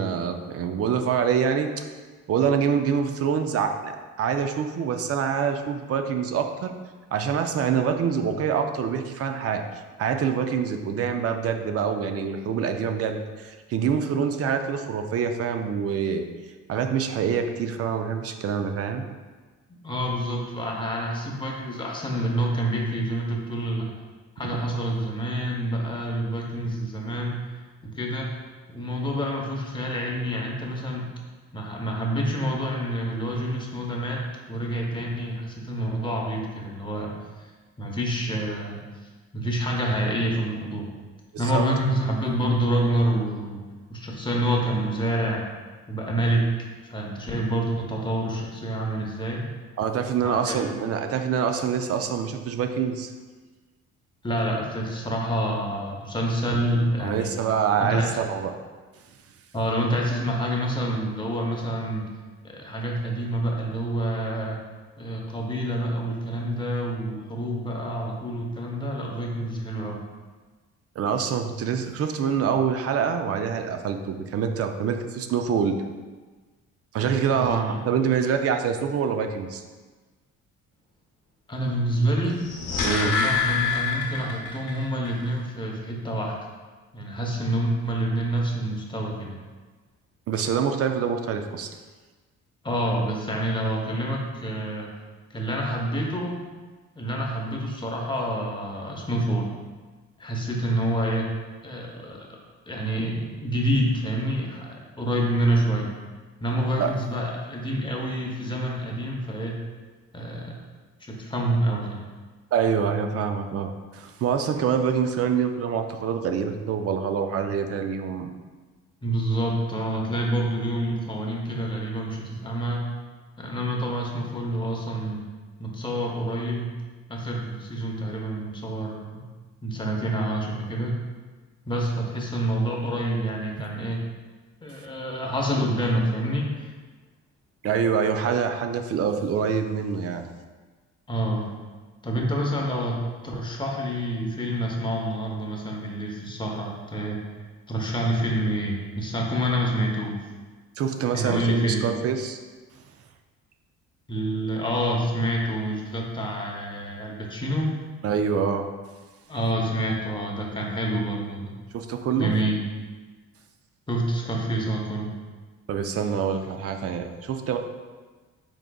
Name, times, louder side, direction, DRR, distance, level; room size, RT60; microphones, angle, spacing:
voice 1, 0.0-1.8 2.3-6.7 7.1-9.6 10.0-16.2 16.7-19.0 24.4-24.6 41.4-41.6 49.8-53.1 57.0-58.5 71.0-75.8 76.9-79.6 82.8-83.1 90.3-91.7 106.8-106.9 112.5-118.3 137.6-140.3 150.8-152.4 158.0-158.7 161.7-162.3 165.7-167.6, right 7 dB, 50° right, 6 dB, 0.4 m, -25 dB
voice 2, 19.8-23.9 24.4-27.4 27.8-28.3 28.7-31.0 31.5-34.2 34.5-37.1 37.4-37.5 37.8-38.8 39.3-40.9 41.4-43.6 43.9-45.5 45.9-46.5 46.8-49.5 50.2-50.8 54.2-57.3 57.8-58.1 59.5-62.1 62.4-64.6 65.0-70.0 77.3-77.8 81.5-82.5 83.0-86.4 86.9-89.4 92.6-94.9 95.3-96.4 97.0-99.5 100.2-101.3 101.6-102.4 102.7-105.9 106.4-109.6 110.1-110.5 111.0-112.0 119.0-122.9 123.4-125.2 125.6-126.7 127.1-129.2 129.6-131.0 131.7-134.0 134.6-136.7 141.1-141.6 142.0-147.2 147.7-150.2 151.1-152.0 154.1-157.8 159.3-161.6 162.2-162.6 163.9-165.1, right 1 dB, 15° left, -1 dB, 0.7 m, -27 dB
sound 1, 82.3-84.8 85.0-85.1, left 5 dB, 85° left, 0.8 m, -26 dB
4.7 x 3.7 x 2.3 m, 1.4 s
cardioid pair, 90°, 30 cm